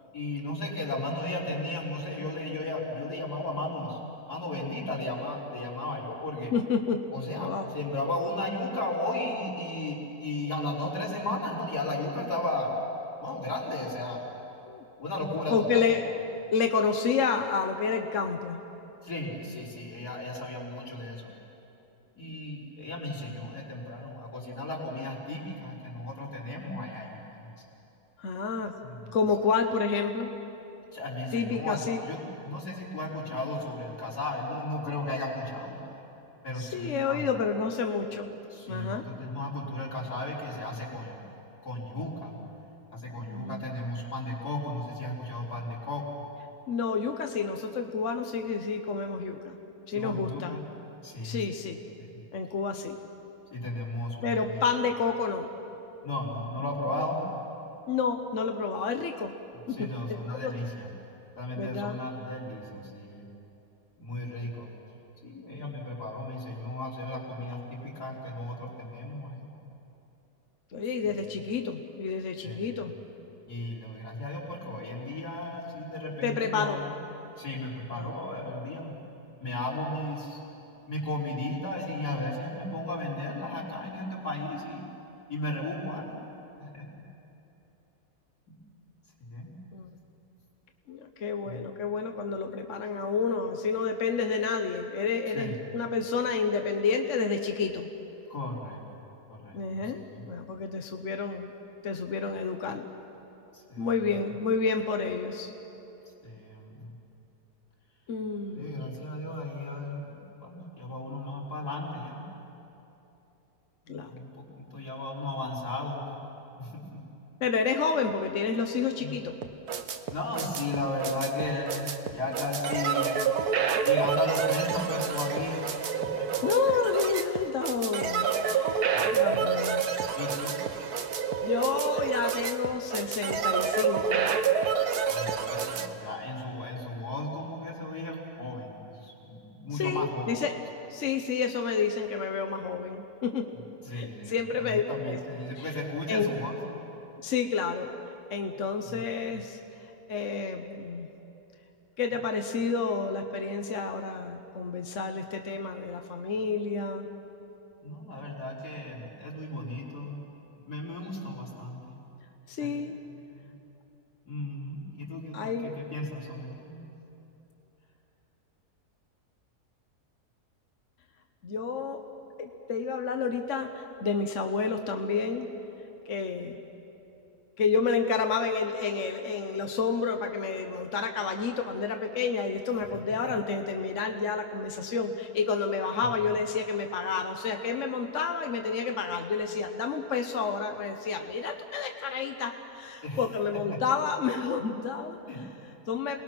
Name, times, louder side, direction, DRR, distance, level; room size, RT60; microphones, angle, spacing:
voice 1, 0.1-4.0 4.3-6.5 7.1-7.5 7.7-12.7 13.2-14.2 15.0-15.9 19.0-21.3 22.2-27.5 28.8-29.0 30.9-35.8 36.4-37.2 38.5-41.2 41.6-42.3 42.9-46.0 49.9-50.6 51.0-52.1 53.5-54.7 56.0-57.2 59.7-60.9 61.4-63.2 64.0-64.7 65.2-69.5 71.0-71.1 72.4-72.8 73.5-76.9 77.4-78.9 79.4-80.4 80.9-84.9 85.3-86.2 86.6-86.8 89.2-89.5 91.4-91.6 95.3-95.6 98.3-98.8 99.3-100.3 103.5-103.9 106.2-106.9 108.5-112.2 113.8-116.2 116.5-116.8 119.0-119.2 120.1-123.2 123.8-126.4 128.9-129.5 130.1-130.6 135.1-140.4 143.8-146.6 148.8-149.0 157.8-160.2 160.5-162.0 162.6-162.8 163.3-163.5 164.3-166.8 193.0-193.2 195.3-195.7, left 2 dB, 85° left, -5 dB, 4.5 m, -35 dB
voice 2, 6.5-7.0 7.4-7.7 14.7-14.8 15.5-16.1 16.5-18.6 26.8-26.9 28.2-28.7 29.1-30.3 31.3-32.0 36.6-38.3 38.7-39.0 43.3-43.6 46.7-49.6 49.9-50.6 51.2-51.8 52.3-53.0 54.2-55.5 57.9-59.3 59.7-60.5 61.6-62.0 70.7-72.9 76.2-76.9 77.9-78.1 89.7-90.0 90.9-97.9 99.5-101.5 101.8-102.9 103.8-105.5 108.1-108.7 113.9-114.1 117.4-119.4 126.4-129.9 131.4-134.3 136.7-136.8 139.7-140.6 140.9-143.5 143.9-145.2 145.5-145.7 146.1-146.3 147.2-147.9 148.3-149.6 150.1-151.1 152.0-157.1 162.5-162.9 165.3-165.8 171.4-172.0 172.4-175.5 176.1-176.6 177.6-195.2 195.9-196.2, left 5 dB, 55° left, 5 dB, 1.2 m, -30 dB
sound 1, 119.4-135.9, right 7 dB, 75° right, 1.5 m, -28 dB
28.5 x 20.0 x 6.1 m, 3.0 s
omnidirectional pair, 1.6 m